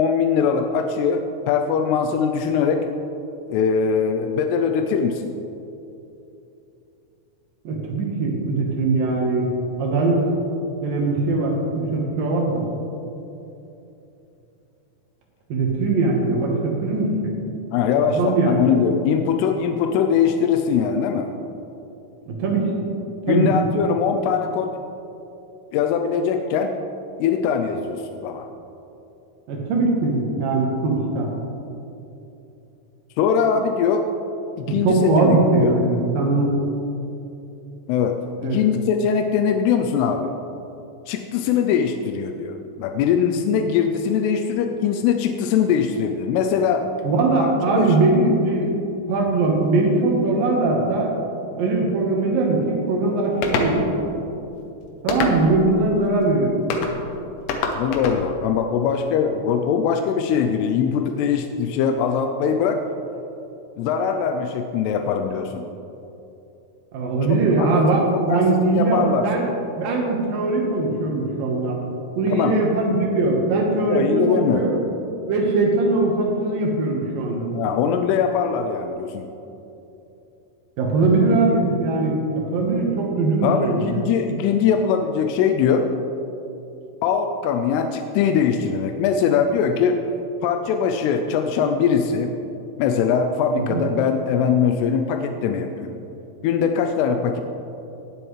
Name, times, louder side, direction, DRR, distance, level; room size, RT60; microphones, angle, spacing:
voice 1, 0.0-2.9 3.5-5.3 17.7-21.3 23.3-24.7 25.7-26.7 27.2-28.4 33.2-34.1 34.6-35.7 37.9-40.3 41.1-46.8 47.4-47.5 47.8-47.9 57.7-62.8 63.8-65.7 67.6-67.8 68.1-69.3 72.3-72.5 73.9-74.6 77.5-79.3 83.4-85.9 87.0-90.0 90.4-92.3 92.8-96.0 96.4-97.4, left 7 dB, 85° left, 5 dB, 2.6 m, -21 dB
voice 2, 7.6-9.5 9.8-10.2 10.8-12.6 15.5-17.2 18.0-18.6 22.3-22.7 23.3-23.5 29.5-31.3 34.7-36.6 38.4-38.6 47.0-48.8 49.1-51.1 51.6-53.9 55.0-56.6 66.9-69.5 69.8-71.8 72.2-74.8 75.3-77.5 80.8-83.9 93.5-93.8, right 3 dB, 65° right, 0 dB, 2.8 m, -21 dB
sound 1, 53.4-53.7 55.1-55.7 56.7-56.9 57.5-58.2, left 3 dB, 70° left, 2.1 m, -24 dB
19.0 x 7.8 x 3.2 m, 2.9 s
omnidirectional pair, 4.6 m